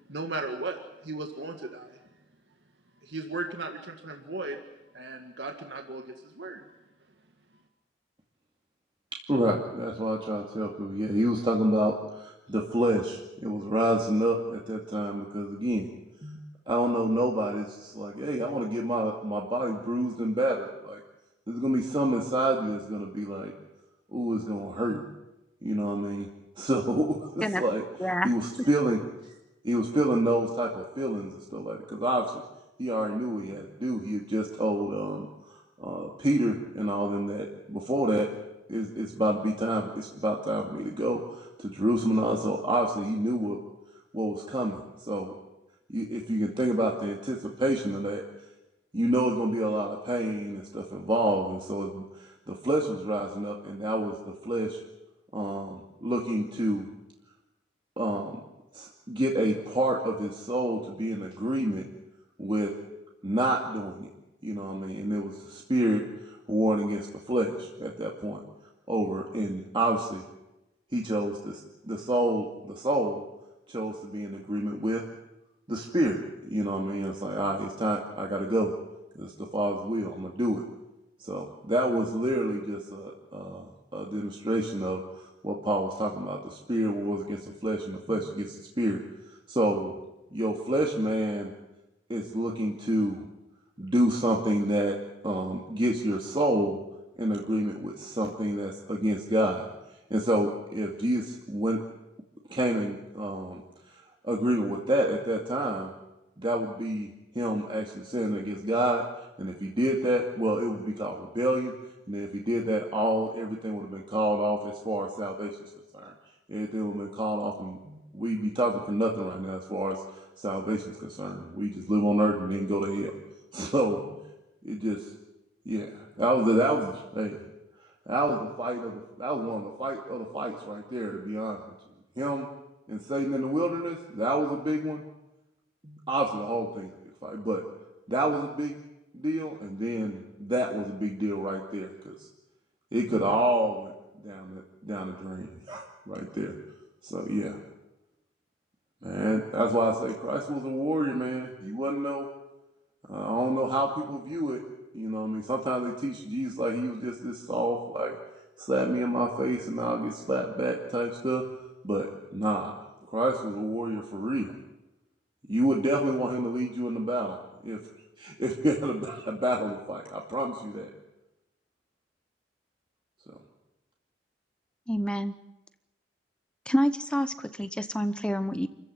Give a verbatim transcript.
no matter what, he was going to die. His word cannot return to him void, and God cannot go against his word. Right, that's why I try to tell people. Yeah, he was talking about the flesh. It was rising up at that time because, again, I don't know nobody. It's just like, hey, I want to get my, my body bruised and battered. Like, there's going to be something inside you that's going to be like, ooh, it's going to hurt. You know what I mean? So it's like yeah. he was feeling, he was feeling those type of feelings and stuff like that. Because obviously he already knew what he had to do. He had just told um, uh, Peter and all them that before that, it's, it's about to be time. It's about time for me to go to Jerusalem and all. So obviously he knew what what was coming. So you, if you can think about the anticipation of that, you know it's going to be a lot of pain and stuff involved. And so it, the flesh was rising up, and that was the flesh um, looking to um, get a part of his soul to be in agreement with not doing it. You know what I mean? And it was the spirit warring against the flesh at that point over. And obviously he chose this, the soul, the soul chose to be in agreement with the spirit. You know what I mean? It's like, all right, it's time. I got to go. It's the Father's will. I'm going to do it. So that was literally just a, a, a demonstration of what Paul was talking about. The spirit wars against the flesh and the flesh against the spirit. So your flesh man is looking to do something that um, gets your soul in agreement with something that's against God. And so if Jesus went, came in um, agreement with that at that time, that would be him actually sinning against God. And if he did that, well, it would be called rebellion. And then if he did that, all everything would have been called off as far as salvation is concerned. Everything would have been called off, and we'd be talking for nothing right now as far as salvation is concerned. We just live on earth and then go to hell. So it just, yeah, that was the, that was hey, that was the fight of the, that was one of the fight of the fights right there. To be honest with you, him and Satan in the wilderness, that was a big one. Obviously, the whole thing's a big fight, but that was a big deal, and then that was a big deal right there because it could all went down the down the drain right there. So yeah, man, that's why I say Christ was a warrior, man. He wasn't no. Uh, I don't know how people view it. You know what I mean? Sometimes they teach Jesus like he was just this soft, like slap me in my face and I'll get slapped back type stuff. But nah, Christ was a warrior for real. You would definitely want him to lead you in the battle if if you had a, a battle to fight. I promise you that. So. Amen. Can I just ask quickly, just so I'm clear on what you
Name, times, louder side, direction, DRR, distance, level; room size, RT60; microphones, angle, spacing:
voice 1, 0.1-2.0 3.0-4.6 4.9-6.6, right 2 dB, 80° right, 4 dB, 2.0 m, -36 dB
voice 2, 9.3-15.8 16.2-16.4 16.7-21.0 21.5-23.5 24.1-25.0 25.6-26.3 26.6-27.8 28.2-29.0 29.6-32.4 32.8-35.3 35.8-38.3 38.7-43.6 44.1-45.3 45.9-48.2 48.9-54.8 55.3-56.9 58.0-58.4 58.7-61.8 62.4-62.7 63.2-64.1 64.4-66.0 66.3-68.4 68.9-70.2 70.9-73.2 73.7-75.0 75.7-78.7 79.2-80.6 81.2-85.0 85.4-89.0 89.5-89.9 90.3-91.5 92.1-93.2 93.8-95.0 95.2-96.8 97.2-99.6 100.1-101.8 102.5-103.6 104.2-105.9 106.4-107.1 107.3-109.0 109.4-111.7 112.1-115.5 115.9-116.1 116.5-123.1 123.5-124.2 124.6-125.0 125.7-127.4 128.1-131.6 132.2-132.5 132.9-135.0 135.8-136.9 137.2-137.6 138.1-138.7 139.1-142.1 142.9-143.9 144.2-146.5 147.0-147.6 149.0-152.3 153.1-154.6 154.9-158.2 158.6-161.4 161.8-162.1 162.3-162.7 163.1-164.5 165.5-167.4 167.6-167.8 168.2-170.9, right 1 dB, 30° right, -1 dB, 2.4 m, -28 dB
voice 3, 28.0-28.3 28.6-28.7 174.9-175.3 176.7-178.7, equal, 5° left, 11 dB, 0.9 m, -28 dB
28.5 x 15.0 x 9.4 m, 0.95 s
head